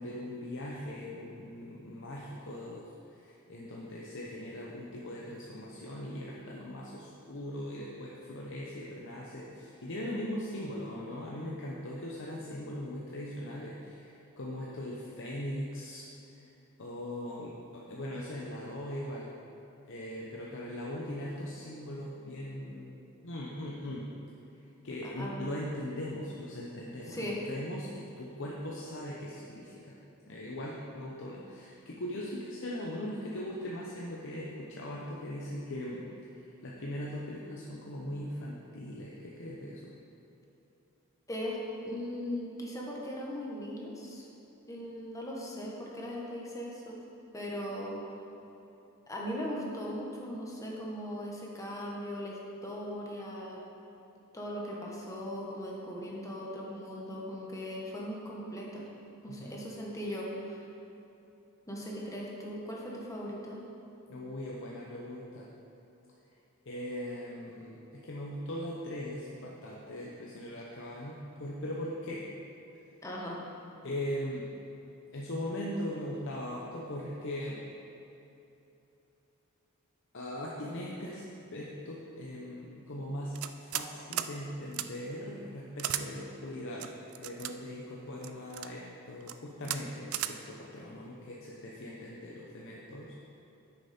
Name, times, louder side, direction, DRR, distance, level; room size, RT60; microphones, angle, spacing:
voice 1, 0.0-16.0 16.3-16.5 16.8-19.6 19.9-24.1 24.5-30.0 30.3-39.9 59.2-59.6 64.1-65.5 66.7-72.3 73.8-74.5 75.1-77.6 80.1-81.2 81.5-93.1, left 1 dB, 60° left, -4 dB, 0.8 m, -40 dB
voice 2, 25.0-25.6 27.1-27.4 41.3-44.3 44.7-47.0 47.3-48.1 49.1-53.6 54.3-58.9 59.2-60.7 61.7-63.6 73.0-73.4, equal, 15° left, -3 dB, 1.3 m, -39 dB
sound 1, 83.4-83.9 84.1-84.3 84.7-84.9 85.8-86.0 86.8-87.5 88.2-88.7 89.2-89.4 89.6-89.8 90.1-90.3, right 12 dB, 70° right, 0.4 m, -35 dB
9.3 x 6.8 x 4.3 m, 2.9 s
head